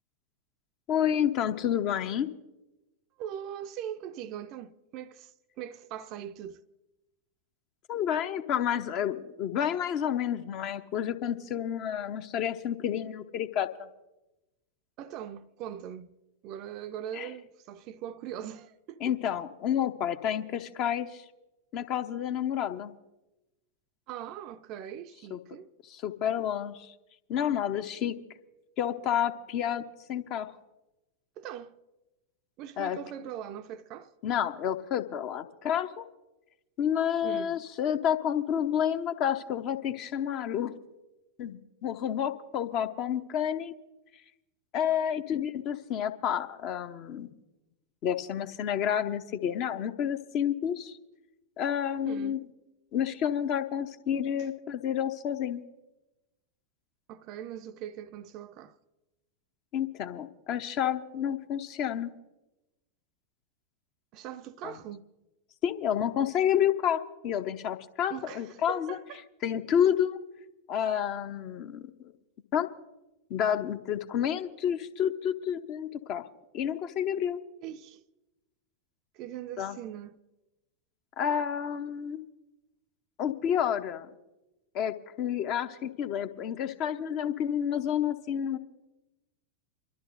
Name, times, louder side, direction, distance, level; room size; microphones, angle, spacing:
voice 1, 0.9-2.3 7.9-13.7 17.1-17.3 19.0-21.2 21.7-22.9 25.3-25.4 25.9-26.9 27.3-28.1 28.8-29.8 30.1-30.5 32.8-33.0 34.2-36.0 36.8-40.7 41.4-43.7 44.7-47.3 48.0-51.0 51.6-52.4 52.9-55.6 59.7-62.1 64.6-64.8 65.6-69.0 69.4-70.2 70.7-71.9 72.5-72.7 73.3-76.2 76.5-77.4 79.6-79.8 81.2-82.2 83.2-84.1 84.7-88.6, left 9 dB, 40° left, 0.8 m, -29 dB
voice 2, 3.2-6.6 15.0-16.1 16.4-19.3 24.1-25.7 31.4-31.8 32.6-34.1 37.2-37.6 52.1-52.4 57.1-58.8 64.1-65.1 68.1-69.3 77.6-78.0 79.1-80.2, right 10 dB, 40° right, 0.5 m, -41 dB
28.5 x 12.5 x 2.6 m
figure-of-eight pair, 90°, 0 cm